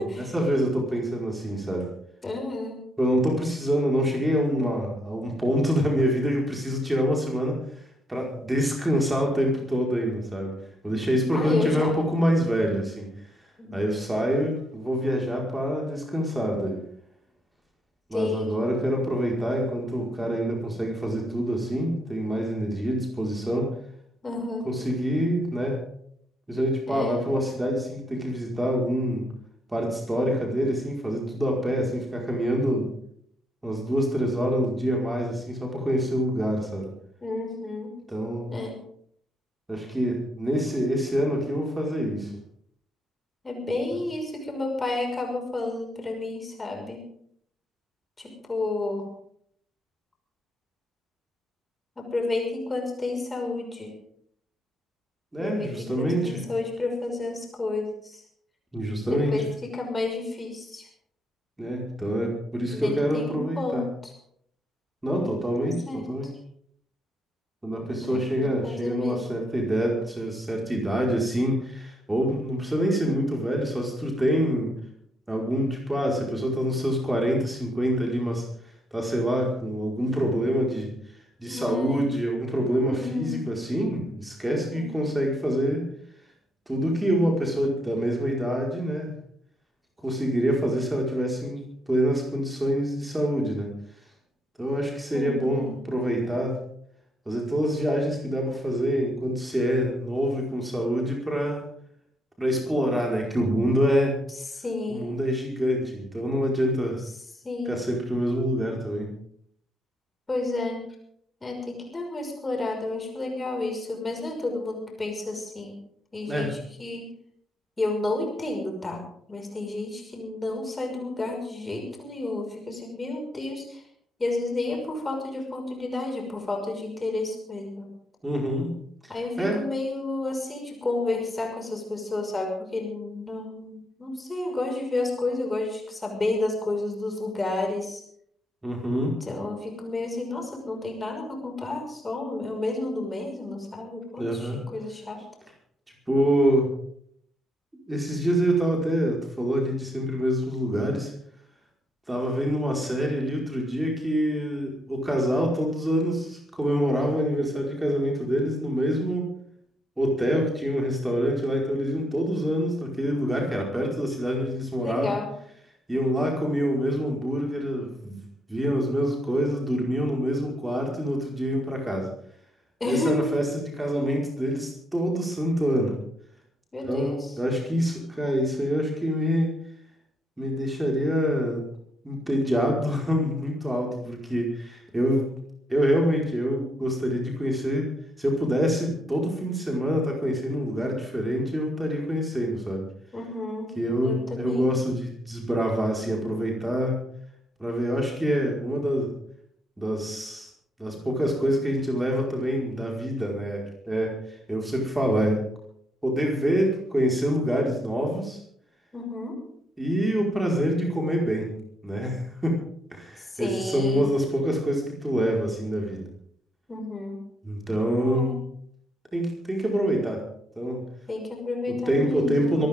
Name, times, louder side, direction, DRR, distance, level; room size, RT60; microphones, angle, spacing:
voice 1, 0.0-1.9 3.0-7.6 8.1-10.5 10.8-13.1 13.7-16.8 18.1-23.7 24.6-25.8 26.5-29.2 29.7-32.9 33.6-36.9 38.1-38.5 39.7-42.3 55.3-56.4 58.7-59.4 61.6-63.9 65.0-66.3 67.6-74.7 75.3-78.4 78.9-80.9 81.4-85.9 86.7-89.1 90.0-93.7 94.6-96.6 97.2-101.6 102.4-104.2 104.9-107.0 107.7-109.1 116.3-116.5 128.2-128.8 129.4-129.6 138.6-139.1 144.2-144.6 146.1-146.7 147.7-151.1 152.1-159.3 160.0-165.2 165.9-168.2 168.5-172.1 172.8-175.9 176.8-179.5 180.4-181.6 182.0-185.3 185.7-187.9 188.2-192.8 193.8-197.0 197.6-199.1 199.8-200.5 200.8-204.2 204.5-205.4 206.0-208.4 209.8-211.5 211.8-212.6 212.9-216.1 217.4-218.3 219.1-220.2 220.5-220.8 221.7-222.7, equal, 15° right, 0 dB, 5.2 m, -26 dB
voice 2, 2.2-2.8 11.1-11.9 13.6-13.8 18.1-18.5 24.2-24.7 26.9-27.2 37.2-38.0 38.5-38.8 43.4-47.0 48.2-49.1 52.0-53.9 55.4-58.2 59.1-60.9 62.7-64.1 65.1-65.3 65.6-66.3 68.0-69.3 81.5-82.0 82.9-83.4 84.7-84.9 95.1-95.7 104.5-105.1 107.4-107.8 110.3-110.8 111.4-115.8 116.1-117.1 117.8-119.0 119.3-123.8 124.2-127.9 129.1-138.0 139.3-145.2 164.8-165.3 165.9-166.2 172.8-173.2 176.7-177.3 193.1-193.7 194.0-194.7 208.9-209.4 213.2-214.1 216.7-217.2 217.9-218.3 221.1-222.7, left 2 dB, 20° left, 2 dB, 5.9 m, -31 dB
26.0 x 13.5 x 3.8 m, 0.66 s
figure-of-eight pair, 45°, 0 cm